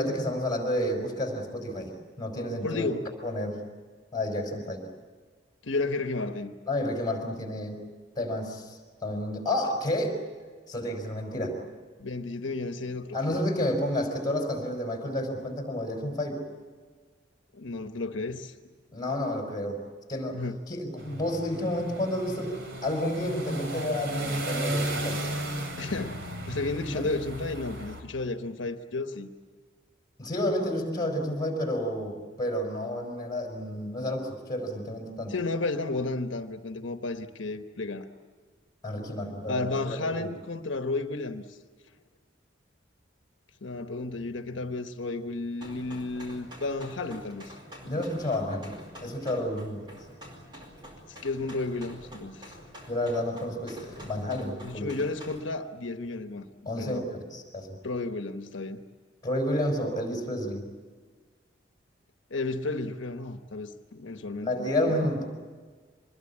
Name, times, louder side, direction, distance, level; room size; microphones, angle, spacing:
voice 1, 0.0-1.9 2.2-2.9 3.2-3.6 4.1-4.8 6.7-7.8 8.2-10.2 10.7-11.6 13.1-16.4 18.9-19.8 20.1-20.4 20.7-22.5 22.8-25.2 26.8-27.1 30.2-35.4 38.8-40.3 47.9-49.8 52.9-55.0 56.7-57.8 59.2-60.6 64.4-65.3, left 1 dB, 20° left, 5.3 m, -30 dB
voice 2, 2.6-3.0 5.6-6.5 12.0-13.4 17.5-18.5 20.3-20.6 25.8-29.3 35.3-38.1 39.5-41.6 43.6-47.5 48.0-48.1 51.1-52.5 54.6-57.1 57.8-58.8 62.3-65.1, left 3 dB, 90° left, 1.1 m, -33 dB
sound 1, 21.0-28.0, right 1 dB, 90° right, 3.4 m, -34 dB
sound 2, 45.6-55.4, equal, 25° right, 5.0 m, -47 dB
25.5 x 21.0 x 8.6 m
head